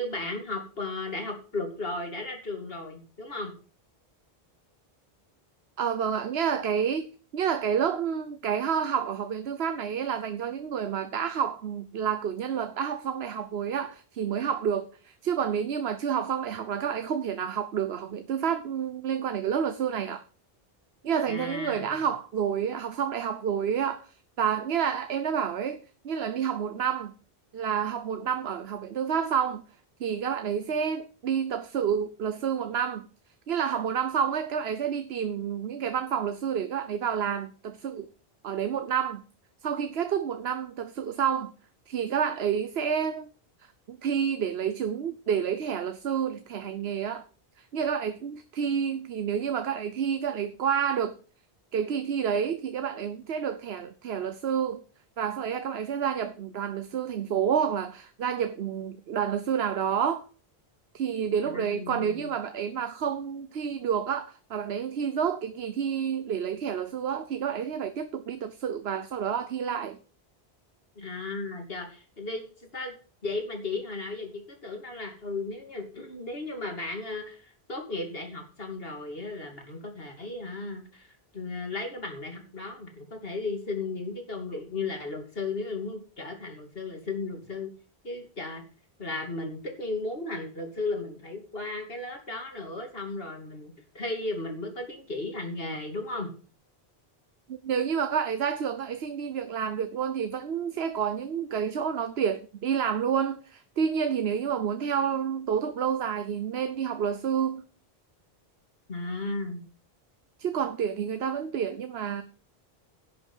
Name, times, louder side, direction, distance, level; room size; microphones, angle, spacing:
voice 1, 0.0-3.5 21.3-22.0 61.5-62.2 71.0-72.4 72.7-73.0 73.2-87.7 88.0-88.6 89.0-96.3 108.9-109.6, left 3 dB, 65° left, 3.0 m, -35 dB
voice 2, 5.8-7.1 7.3-20.2 21.0-27.1 27.5-29.6 30.0-33.1 33.5-38.1 38.4-39.2 39.6-41.5 41.9-43.3 43.6-47.2 47.6-51.1 51.7-54.8 55.2-60.2 60.9-70.0 97.5-107.6 110.4-112.2, right 8 dB, 80° right, 1.1 m, -29 dB
11.5 x 7.8 x 5.5 m
omnidirectional pair, 1.0 m